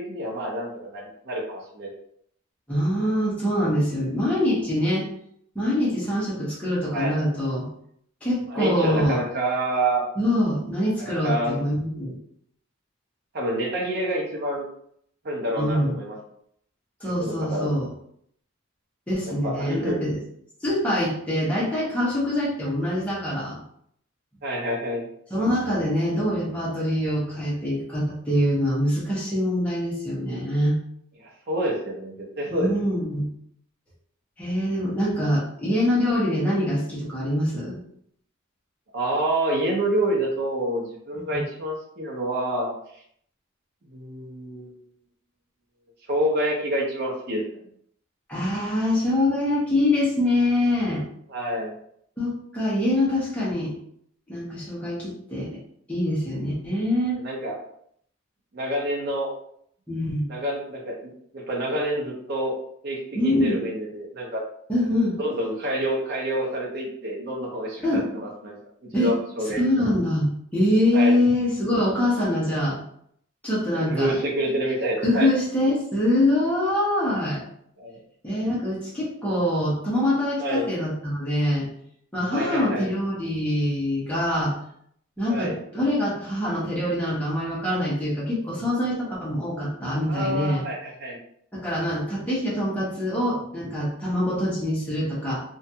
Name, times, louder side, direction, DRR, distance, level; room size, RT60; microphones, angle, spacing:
voice 1, 0.0-1.9 6.9-7.2 8.5-10.0 11.0-11.6 13.3-14.7 15.2-16.2 17.0-17.7 19.2-20.0 24.4-25.0 31.5-32.7 38.9-42.7 43.9-44.8 46.1-47.4 51.3-51.8 57.1-57.6 58.5-59.3 60.3-62.6 62.8-64.4 65.2-68.6 69.0-69.8 70.9-71.1 73.7-75.3 77.8-78.0 80.4-80.7 82.3-82.9 85.3-85.6 90.1-91.2, right 1 dB, 50° right, -2 dB, 0.6 m, -27 dB
voice 2, 2.7-5.1 5.5-7.7 8.2-9.2 10.2-12.2 15.6-15.9 17.0-17.9 19.1-20.2 20.6-23.6 25.3-30.8 32.5-33.3 34.4-37.8 41.3-41.4 48.3-51.0 52.2-53.7 54.3-55.6 55.9-57.2 59.9-60.2 63.1-63.6 64.7-65.2 67.8-68.0 68.9-69.1 69.6-72.8 73.4-74.2 75.0-77.4 78.2-81.7 82.1-84.6 85.2-90.6 91.5-95.4, left 1 dB, 5° left, -7 dB, 0.7 m, -24 dB
2.4 x 2.2 x 2.7 m, 0.68 s
head